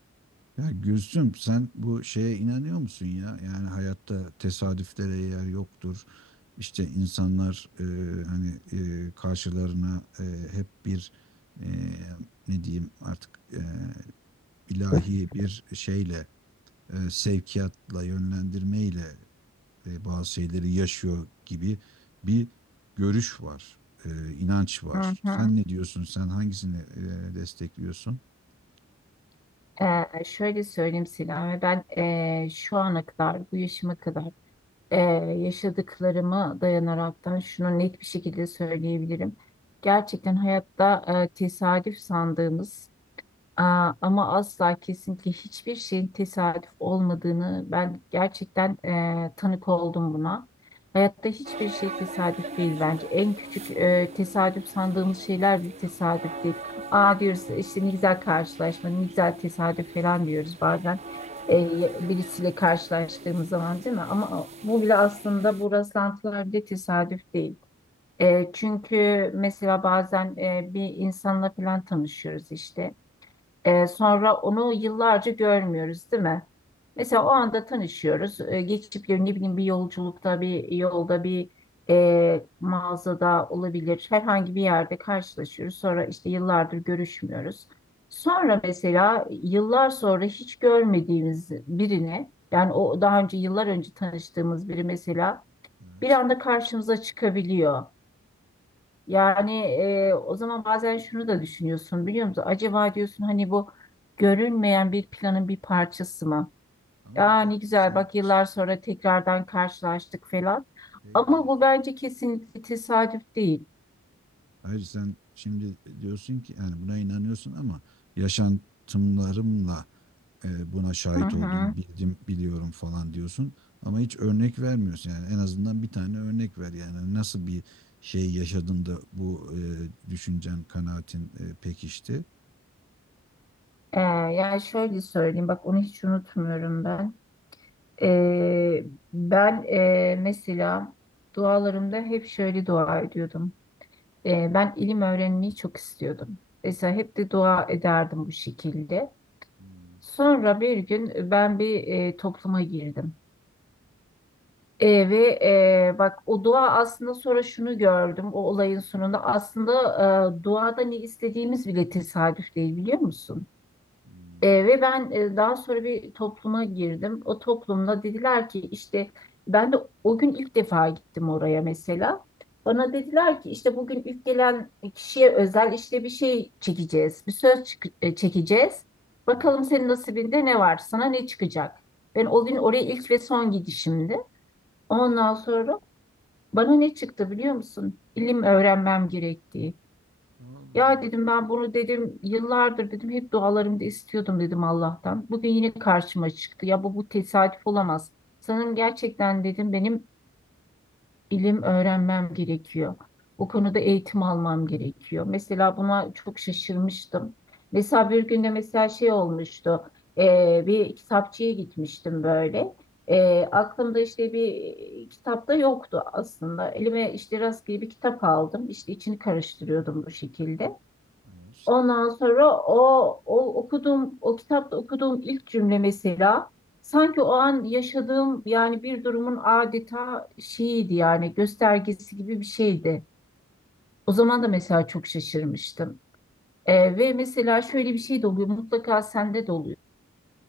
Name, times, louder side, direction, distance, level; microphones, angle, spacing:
voice 1, 0.6-6.3 6.6-11.1 11.6-13.2 13.5-14.1 14.7-16.3 16.9-19.2 19.8-21.8 22.2-22.5 23.0-23.7 24.0-28.2 95.8-96.0 107.1-107.2 107.9-108.0 111.0-111.2 114.6-117.8 118.2-119.8 120.4-123.5 123.8-132.2 149.6-150.0 164.1-164.4 190.4-190.8 221.3-221.7, right 1 dB, 75° right, 4.0 m, -29 dB
voice 2, 24.9-25.5 29.8-34.3 34.9-39.3 39.8-42.7 43.6-50.4 50.9-56.6 56.9-61.0 61.5-67.6 68.2-72.9 73.6-76.4 77.0-81.5 81.9-87.6 88.1-95.4 96.0-97.9 99.1-103.7 104.2-106.5 107.2-110.9 111.1-113.6 121.2-121.7 133.9-137.1 138.0-140.9 141.4-143.5 144.2-146.4 146.6-149.1 150.0-153.1 154.8-163.4 164.4-172.2 172.7-178.8 179.3-181.7 182.1-184.3 184.9-185.8 186.5-189.7 190.7-198.0 198.5-200.0 201.3-203.0 203.4-207.3 207.7-209.9 210.2-212.7 213.1-220.8 221.7-226.5 226.9-233.0 234.1-236.0 236.7-239.7, left 2 dB, 15° left, 0.4 m, -24 dB
sound 1, 51.5-65.7, right 3 dB, 30° right, 4.8 m, -40 dB
head